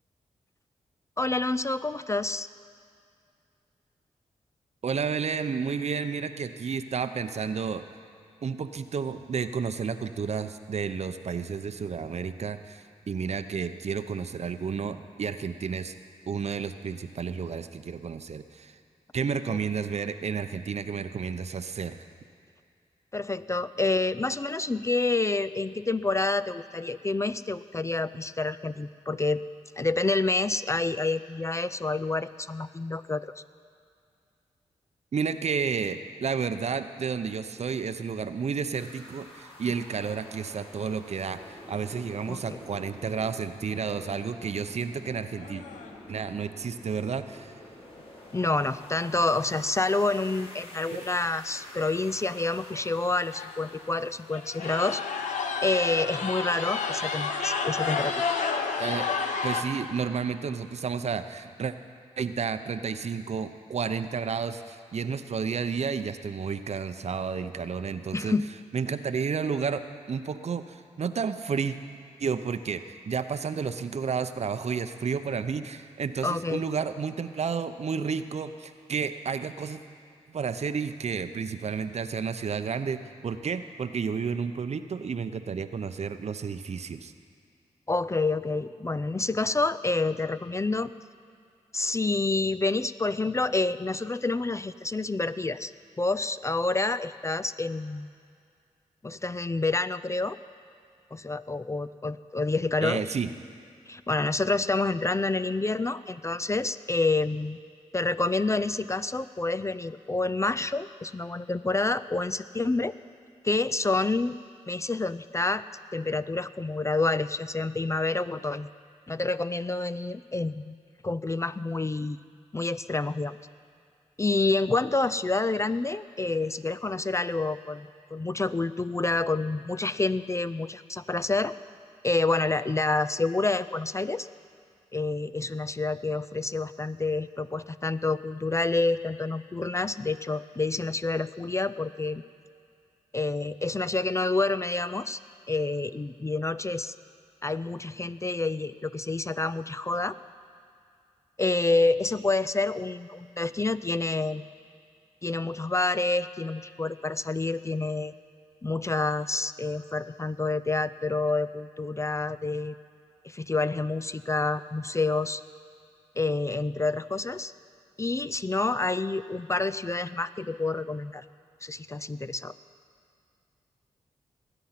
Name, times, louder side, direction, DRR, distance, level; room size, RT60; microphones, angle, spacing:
voice 1, 1.2-2.5 19.5-19.6 23.1-29.4 29.8-33.4 42.3-42.6 48.3-55.0 55.6-58.2 68.1-68.5 76.2-76.6 87.9-90.9 91.7-95.7 96.0-98.1 99.0-100.4 101.1-103.0 103.9-107.6 107.9-113.0 113.4-114.4 114.7-115.6 115.9-118.7 119.1-120.8 121.0-122.2 122.5-123.4 124.2-131.5 132.0-134.3 134.9-142.2 143.1-145.2 145.5-146.9 147.4-150.2 151.4-154.5 155.2-158.1 158.6-162.7 163.2-165.4 166.2-167.5 168.0-171.3 171.6-172.5, left 3 dB, 25° left, 14 dB, 0.4 m, -28 dB
voice 2, 4.8-7.8 8.4-15.9 16.3-18.8 19.1-22.1 35.1-45.6 46.1-47.6 50.9-51.0 58.8-59.1 59.4-61.7 62.2-68.3 68.7-69.8 70.1-71.8 72.2-79.8 80.3-87.1 102.8-103.3, right 6 dB, 60° right, 10 dB, 0.7 m, -31 dB
sound 1, 38.7-57.3, left 1 dB, 50° left, 3.1 m, -49 dB
sound 2, 44.0-44.4 45.0-45.1 45.4-46.0 49.2-49.3 50.4-50.5 50.7-51.1 51.6-51.7 52.4-52.5 52.7-52.9 53.3-53.7 54.3-59.6, left 5 dB, 90° left, 0.9 m, -31 dB
20.5 x 9.2 x 5.8 m, 2.3 s
cardioid pair, 50°, 12 cm